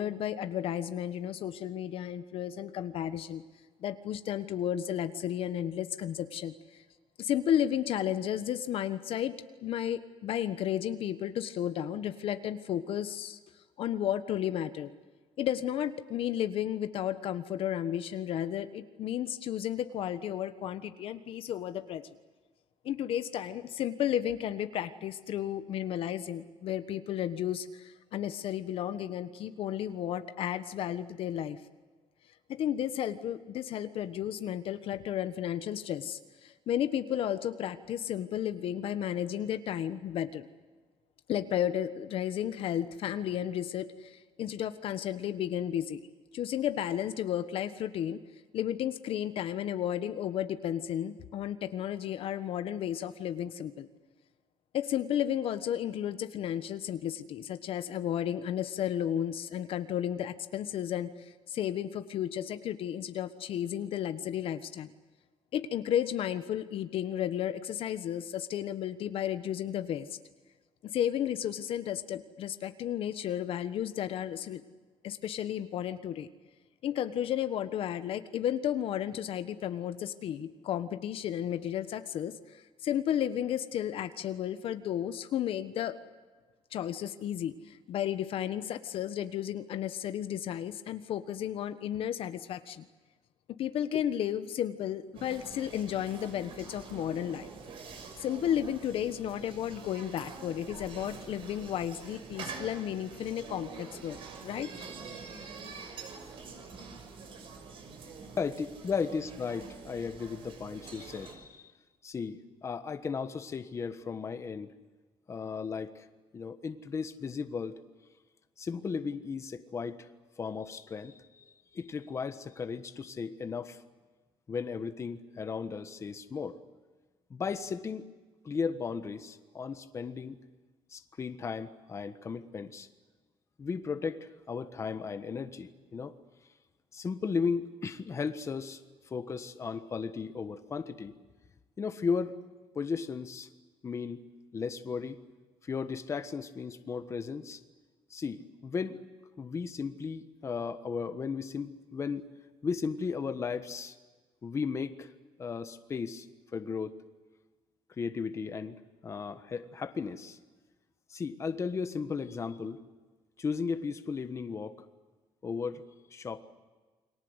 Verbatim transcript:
by advertisement, you know, social media influence and comparison that push them towards the luxury and endless consumption. Simple living challenges this mindset by, by encouraging people to slow down, reflect, and focus on what truly matters. It does not mean living without comfort or ambition, rather, it means choosing the quality over quantity and peace over the present. In today's time, simple living can be practiced through minimalizing, where people reduce unnecessary belonging and keep only what adds value to their life. I think this help this help reduce mental clutter and financial stress. Many people also practice simple living by managing their time better, like prioritizing health, family, and research instead of constantly being and busy. Choosing a balanced work life routine, limiting screen time, and avoiding over dependence on technology are modern ways of living simple. Like simple living also includes the financial simplicity, such as avoiding unnecessary loans and controlling the expenses and saving for future security instead of chasing the luxury lifestyle. It encourages mindful eating, regular exercises, sustainability by reducing the waste, saving resources and res- respecting nature values that are es- especially important today. In conclusion, I want to add like even though modern society promotes the speed, competition, and material success, simple living is still achievable for those who make the choices easy by redefining success, reducing unnecessary desires, and focusing on inner satisfaction. People can live simple while still enjoying the benefits of modern life. Simple living today is not about going backward, it is about living wisely, peaceful, and meaningful in a complex world, right? Yeah, it, i- yeah, it is right. I agree with the points you said. See, uh, I can also say here from my end, uh, like, you know, in today's busy world, simple living is a quiet form of strength. It requires the courage to say enough when everything around us says more. By setting clear boundaries on spending, screen time, and commitments, we protect our time and energy. You know, simple living helps us focus on quality over quantity. You know, fewer possessions mean less worry, fewer distractions means more presence. See, when we simply uh, our when we sim- when we simply our lives, we make uh, space for growth, creativity, and uh, ha- happiness. See, I'll tell you a simple example. Choosing a peaceful evening walk over shop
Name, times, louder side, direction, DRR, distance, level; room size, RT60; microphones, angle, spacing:
voice 1, 0.0-3.4 3.8-6.8 7.2-9.3 9.6-13.4 13.8-14.9 15.4-22.0 22.8-31.6 32.5-40.5 41.3-46.0 46.3-48.2 48.5-53.9 54.7-64.9 65.5-70.2 70.8-74.6 75.0-76.3 76.8-86.0 86.7-92.9 93.6-97.5 98.2-104.9, left 10 dB, 60° left, 10 dB, 1.3 m, -33 dB
sound 1, 95.1-111.3, right 4 dB, 55° right, 5.8 m, -46 dB
voice 2, 108.4-111.7 112.0-114.7 115.3-116.1 116.3-117.8 118.6-120.1 120.4-123.8 124.5-126.6 127.3-128.0 128.4-130.4 130.9-132.9 133.6-136.1 136.9-138.8 139.1-141.1 141.8-142.3 142.7-143.5 143.8-144.2 144.5-145.2 145.6-147.6 148.1-149.0 149.4-152.2 152.6-154.0 154.4-155.1 155.4-156.3 156.5-156.9 158.0-158.8 159.0-160.4 161.1-162.8 163.4-164.8 165.4-165.8 166.1-166.4, left 5 dB, 25° left, 9 dB, 1.4 m, -35 dB
29.0 x 23.0 x 8.1 m, 1.3 s
cardioid pair, 170°, 11 cm